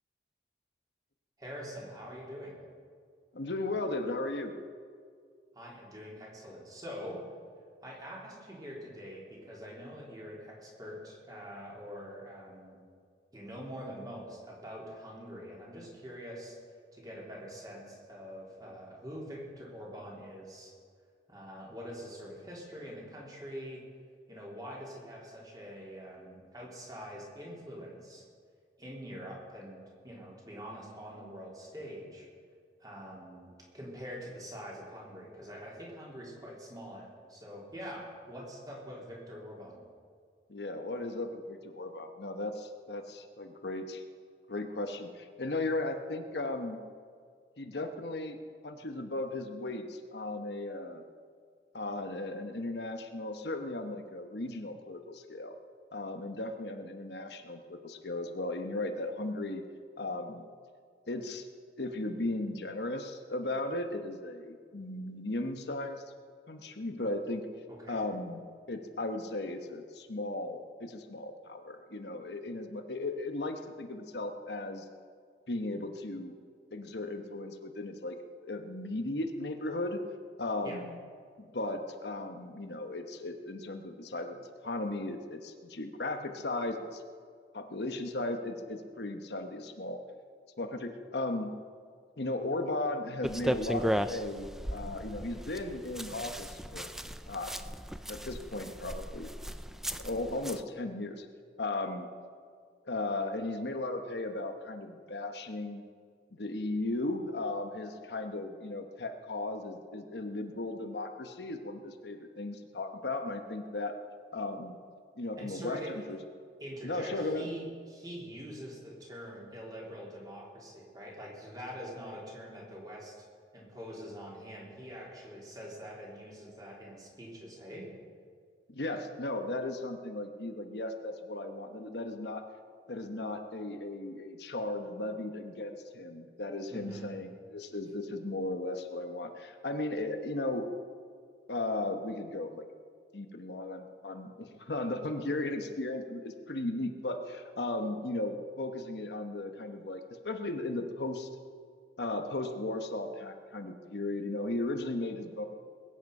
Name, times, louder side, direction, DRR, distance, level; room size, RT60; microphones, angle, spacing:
voice 1, 1.4-2.6 5.5-7.2 7.8-12.8 13.3-16.6 16.9-20.7 21.3-23.8 24.3-28.2 28.8-32.3 32.8-39.8 67.7-68.0 80.6-80.8 115.4-116.1 116.6-123.2 123.5-127.9 136.7-137.1, equal, 20° right, -4 dB, 3.6 m, -44 dB
voice 2, 3.3-4.6 40.5-44.0 44.5-46.8 47.6-48.4 48.6-51.0 51.7-55.5 55.9-59.6 60.0-60.4 61.1-61.5 61.8-66.0 66.5-67.4 67.9-68.4 68.7-74.8 75.5-76.3 76.7-78.2 78.4-80.0 80.4-81.0 81.4-87.0 87.5-90.0 90.6-91.5 92.2-96.9 97.3-97.6 98.1-99.3 100.0-101.3 101.6-102.1 102.9-105.8 106.3-113.9 114.3-114.8 115.2-116.2 116.8-117.4 128.7-132.5 132.9-140.7 141.5-142.6 143.1-151.3 152.0-155.4, left 2 dB, 75° left, 6 dB, 1.1 m, -36 dB
sound 1, 93.2-100.6, equal, ahead, 0.3 m, -36 dB
21.0 x 9.0 x 5.5 m, 2.1 s
head